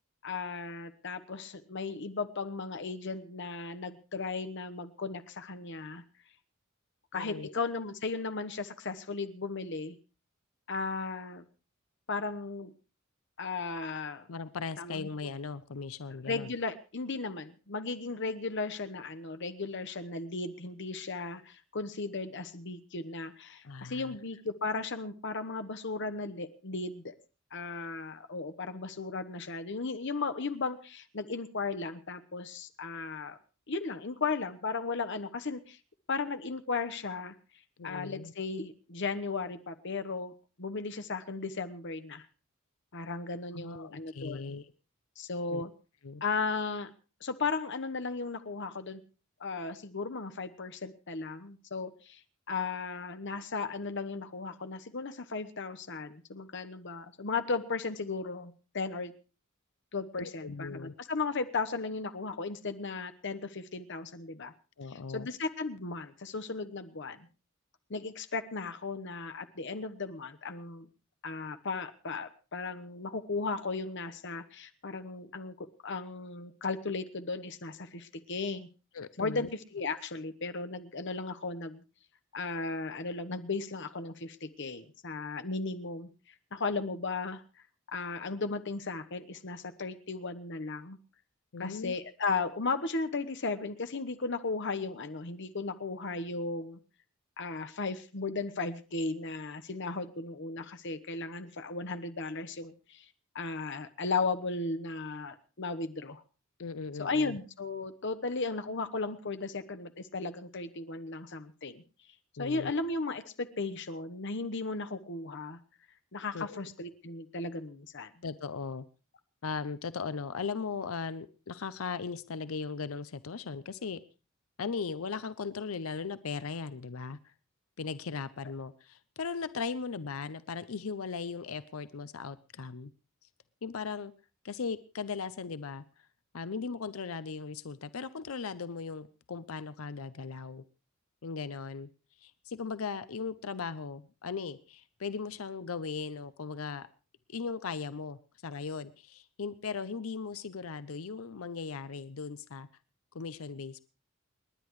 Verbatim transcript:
Ah, tapos may iba pang mga agent na nag-try na mag-connect sa kanya. Kahit Mm. ikaw naman sa'yo naman siya successfully bumili, ah, parang, ah, Parang parehas tawag kayong may nito, ano, commission, gano'n? regular hindi naman, magiging regular siya na ano, regular siya na lead, hindi siya considered as B-Q na. Kasi yung Ah. B-Q para siyang parang mga basura na le lead, ah, oo, parang basura na siya. Yung yung ma yung bang nag-inquire lang tapos, ah, yun lang, inquire lang, parang walang ano, kasi parang nag-inquire siya, ah, let's Mm. say January pa, pero bumili siya sa'kin December na. Parang gano'n yung Ah, ano dun. okey. So, Mm. ah, so parang ano na lang yung nakuha ko dun, ah, siguro mga five percent na lang. So, ah, nasa ano lang yung nakuha ko na siguro nasa five thousand. So, magkano ba? So, mga twelve percent siguro, ten or twelve percent parang gano'n. Mm. Basta mga five thousand lang yung nakuha ko instead na ten to fifteen thousand, 'di ba? So, the Oo. second month, sa susunod na buwan, nag-expect na ako na at the end of the month ang, ah, pa pa parang makukuha ko yung nasa parang ang ku ang calculate ko dun is nasa fifty K. More than Mm. fifty K actually, pero nag-ano lang ako, nag, ah, ano lang, nag-base lang ako ng fifty K sa minimum. Naku, alam mo ba, ah, ang dumating sa'kin is nasa thirty-one na lang. Hmm. Kasi, ah, umabot siya ng thirty-seven kasi hindi ko nakuha yung ano, hindi ko nakuha yung, ah, five more than five K na sinahod ko nung una kasi kailangan fa one hundred dollars yung, ah, allowable na ma-withdraw. Mm, So mm. ayun, so totally ang nakuha ko lang for the second month is talagang thirty-one lang something. So ayun, Hmm. alam mo yung mga expectation na hindi mo nakukuha, Mm. nakaka-frustrate din talaga minsan. Totoo. Um, totoo 'no. Alam mo, ah, nakakainis talaga yung gano'ng sitwasyon kasi ano, eh, wala kang kontrol, eh, lalo na pera 'yan, 'di ba? Pinaghirapan mo. Pero na-try mo na ba na parang ihiwalay yung effort mo sa outcome? Yung parang kasi kadalasan 'di ba, um, hindi mo kontrolado yung resulta pero kontrolado mo yung kung paano ka gagalaw, yung gano'n. Kasi kumbaga yung trabaho ano, eh, puwede mo siyang gawin o kumbaga yun yung kaya mo sa ngayon. Hin pero hindi mo sigurado yung mangyayari dun sa commission based.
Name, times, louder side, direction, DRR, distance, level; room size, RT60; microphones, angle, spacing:
voice 1, 0.2-6.0 7.1-10.0 10.7-11.4 12.1-12.7 13.4-14.3 14.8-15.1 16.2-27.1 27.5-33.4 33.7-35.8 36.1-37.3 37.8-42.2 42.9-44.5 45.2-45.7 46.2-46.9 47.2-49.0 49.4-52.2 52.5-59.1 59.9-64.5 65.1-67.3 67.9-70.9 71.2-78.7 79.2-81.8 82.3-86.1 86.5-87.4 87.9-91.0 91.6-96.8 97.4-103.0 103.3-106.2 107.0-111.8 112.4-115.6 116.1-118.1, left 4 dB, 60° left, 9 dB, 1.1 m, -36 dB
voice 2, 7.1-7.5 14.3-16.5 23.6-24.2 37.8-38.3 43.5-44.7 45.5-45.6 46.0-46.2 60.2-60.9 64.8-65.3 78.9-79.5 91.5-91.9 106.6-107.4 112.4-112.8 116.3-116.7 118.2-118.9 119.4-124.0 124.6-127.3 127.8-132.9 133.6-134.1 134.4-135.8 136.3-140.6 141.2-141.9 142.2-146.9 147.3-152.7 153.1-153.8, left 5 dB, 85° left, 15 dB, 0.6 m, -38 dB
29.0 x 10.5 x 3.1 m, 0.33 s
head